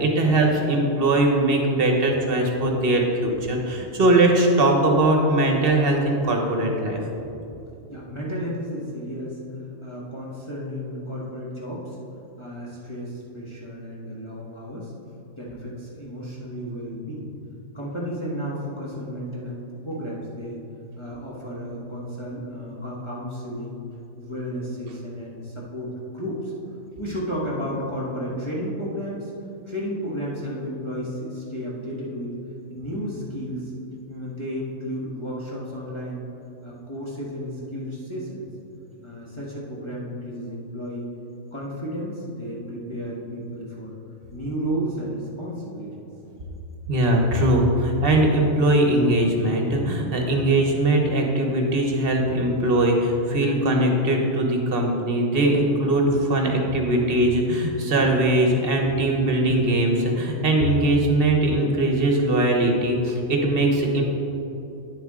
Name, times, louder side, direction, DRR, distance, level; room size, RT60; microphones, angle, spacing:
voice 1, 0.0-7.0 46.9-64.0, right 1 dB, 45° right, 2 dB, 1.2 m, -20 dB
voice 2, 7.9-9.4 9.8-12.0 12.4-14.9 15.4-17.3 17.7-20.6 21.0-23.8 24.2-26.5 27.0-29.3 29.7-32.3 32.7-33.7 34.1-36.3 36.6-38.5 39.0-41.1 41.5-44.0 44.3-46.0, equal, 20° left, -6 dB, 1.3 m, -32 dB
9.7 x 7.0 x 3.7 m, 2.8 s
omnidirectional pair, 1.4 m